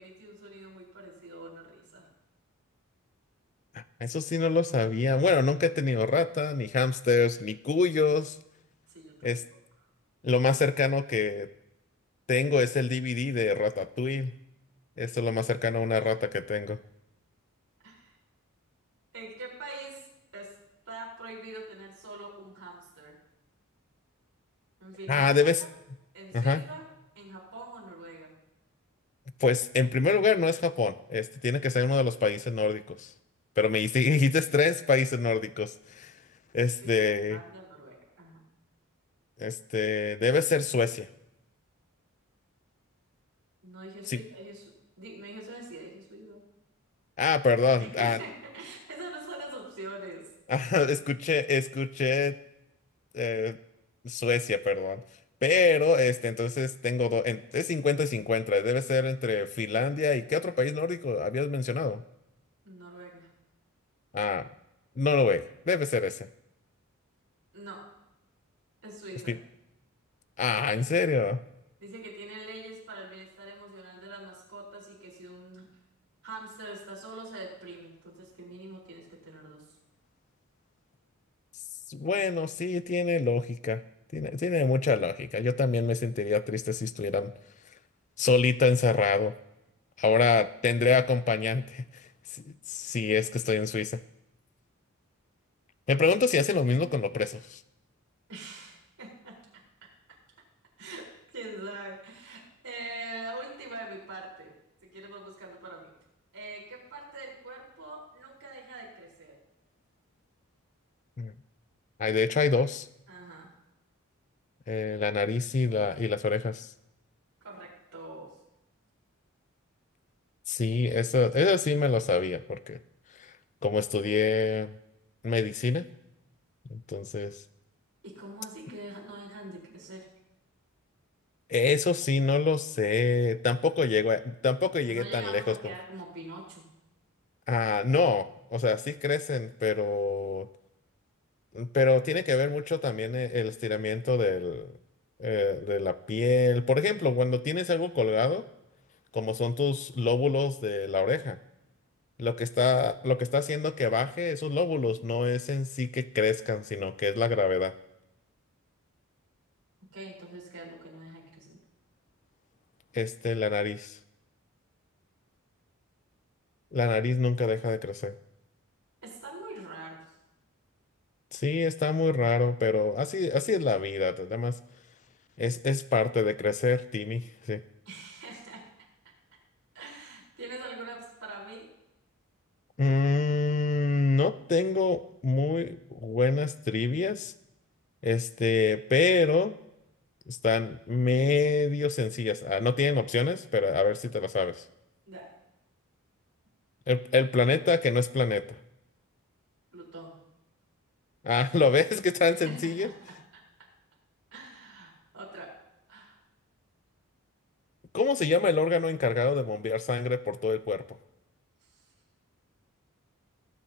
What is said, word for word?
Tiene un sonido muy parecido a una risa. Eso sí no lo sabía. Bueno, nunca he tenido rata, ni hamsters, ni cuyos. Sí, yo Es tampoco. lo más cercano que tengo es el D V D de Ratatouille. Esto es lo más cercano a una rata que tengo. ¿En qué país está prohibido tener solo un hámster? ¿En Ah, Finlandia, debes. en Ajá. Suiza, en Japón o Noruega? Pues en primer lugar no es Japón. Este tiene que ser uno de los países nórdicos. Pero me dijiste, dijiste tres países nórdicos. Suiza, Este, Finlandia, Noruega. Ajá. este, debe ser Suecia. No dije Suiza, Sí. dije Su- di- no dije Suecia, dije Suiza. Ah, perdón. Ah, Esas no son las opciones. ah, escuché, escuché eh, Suecia, perdón. Pero, este, entonces tengo dos. Es cincuenta y cincuenta. Debe ser entre Finlandia y ¿qué otro país nórdico habías mencionado? Noruega. Ah, Noruega. Debe ser ese. No, es Es Suiza. fin- Ah, ¿en serio? Dice que tiene leyes para el bienestar emocional de las mascotas y que si un hámster está solo se deprime. Entonces, que mínimo tienes que tener dos. S- Bueno, sí, tiene lógica. Tiene, tiene mucha lógica. Yo también me sentiría triste si estuvieran solito encerrado. Ahora tendré acompañante si, si es que estoy en Suiza. Me pregunto si hacen lo mismo con los presos. ¿Quién sabe? Eh, la última de mi parte. Si quieres, vas buscando para mí. Eh, ¿qué parte del cuerpo nunca deja de crecer? Mm. Ay, de hecho hay dos. Ajá. Eh, la nariz y, la, y las orejas. Correcto. Sí, eso, eso sí me lo sabía, porque como estudié medicina, entonces ¿Y cómo así que deja- no dejan de crecer? eso sí no lo sé. Tampoco llego a- tampoco llegué No tan llegamos lejos a como. quedar como Pinocho. Ah, no, o sea, sí crecen, pero pero tiene que ver mucho también e- el estiramiento del, eh, de la piel. Por ejemplo, cuando tienes algo colgado, como son tus lóbulos de la oreja. Lo que está, lo que está haciendo que baje esos lóbulos no es en sí que crezcan, sino que es la gravedad. Ok, entonces, ¿qué es lo que no deja de crecer? Este, la nariz. La nariz nunca deja de crecer. Están muy raros. Sí, está muy raro, pero así, así es la vida. Además, es, es parte de crecer, Timmy. Sí. ¿Tienes alguna para mí? Mm, no tengo muy buenas trivias, este, pero están medio sencillas. Ah, no tienen opciones, pero a ver si te las sabes. Dale. El, el planeta que no es planeta. Plutón. Ah, ¿lo ves que es tan sencillo? Otra. ¿Cómo se llama el órgano encargado de bombear sangre por todo el cuerpo?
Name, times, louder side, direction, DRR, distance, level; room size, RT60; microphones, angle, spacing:
voice 1, 0.0-2.1 8.9-9.4 17.8-18.1 19.1-20.0 20.3-20.5 20.9-23.2 24.8-25.3 25.6-25.7 26.1-26.8 27.1-28.3 36.8-38.4 43.6-44.6 45.0-46.4 47.8-50.2 62.6-63.3 67.5-67.9 68.8-69.3 71.8-75.7 76.2-79.6 98.3-99.6 100.8-104.5 104.8-105.9 106.3-109.3 113.1-113.5 117.4-118.3 128.0-130.0 134.9-136.6 159.9-161.6 169.0-170.0 177.9-178.6 179.7-181.7 195.1-195.3 199.7-200.2 202.3-203.4 204.3-205.5 205.9-206.2, right 2 dB, 80° right, -4 dB, 4.4 m, -43 dB
voice 2, 3.7-8.4 9.2-9.4 10.2-11.5 12.3-14.3 15.0-16.8 25.1-25.6 26.3-26.6 29.4-33.1 33.6-36.1 36.5-37.4 39.4-41.1 44.1-44.2 47.2-48.2 50.5-52.3 53.1-53.6 54.0-55.0 55.4-62.0 64.1-64.5 65.0-66.3 69.3-69.4 70.4-71.4 81.9-83.8 84.1-87.3 88.2-89.3 90.0-91.8 92.7-94.0 95.9-97.6 111.2-111.3 112.0-112.9 114.7-116.7 120.5-122.8 123.6-124.7 125.2-125.9 126.7-127.4 131.5-135.5 137.5-140.5 141.5-144.7 145.2-148.4 149.1-151.4 152.2-157.7 162.9-164.0 166.7-168.1 171.3-174.5 175.4-177.6 182.8-187.3 188.0-189.5 190.3-194.6 196.9-198.4 201.2-202.9 207.9-210.8, left 4 dB, 35° left, 15 dB, 0.3 m, -26 dB
19.0 x 8.9 x 2.9 m, 0.84 s
head